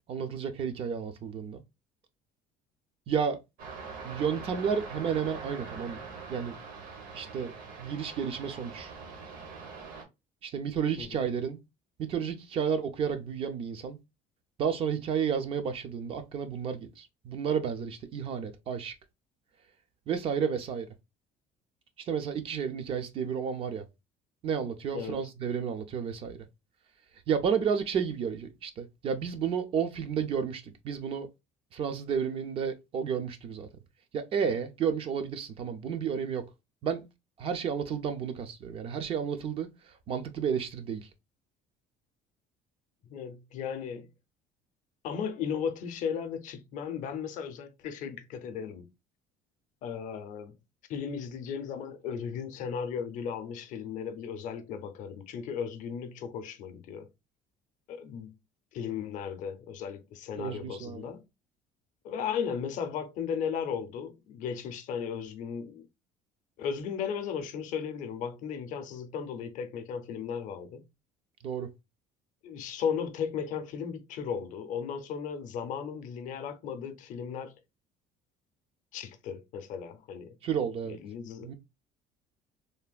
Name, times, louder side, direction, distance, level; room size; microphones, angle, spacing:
voice 1, 0.1-1.6 3.1-3.4 4.0-6.0 6.3-6.6 7.1-7.5 7.8-8.9 10.4-11.6 12.0-14.0 14.6-18.9 20.1-20.9 22.1-23.8 24.4-26.4 27.3-31.3 31.7-33.7 34.1-36.4 36.8-37.0 37.4-39.7 40.1-41.1 60.3-61.1 71.4-71.7 80.4-81.0 81.4-81.5, right 7 dB, 40° right, 0.3 m, -31 dB
sound 1, 3.6-10.0, right 4 dB, 65° right, 0.8 m, -43 dB
voice 2, 43.1-44.1 45.0-48.9 49.8-50.5 50.9-57.1 57.9-58.4 58.7-61.2 62.0-65.9 66.6-70.8 72.4-77.5 78.9-80.3 80.9-81.5, left 7 dB, 55° left, 0.5 m, -36 dB
3.3 x 2.1 x 2.3 m
cardioid pair, 150°, 16 cm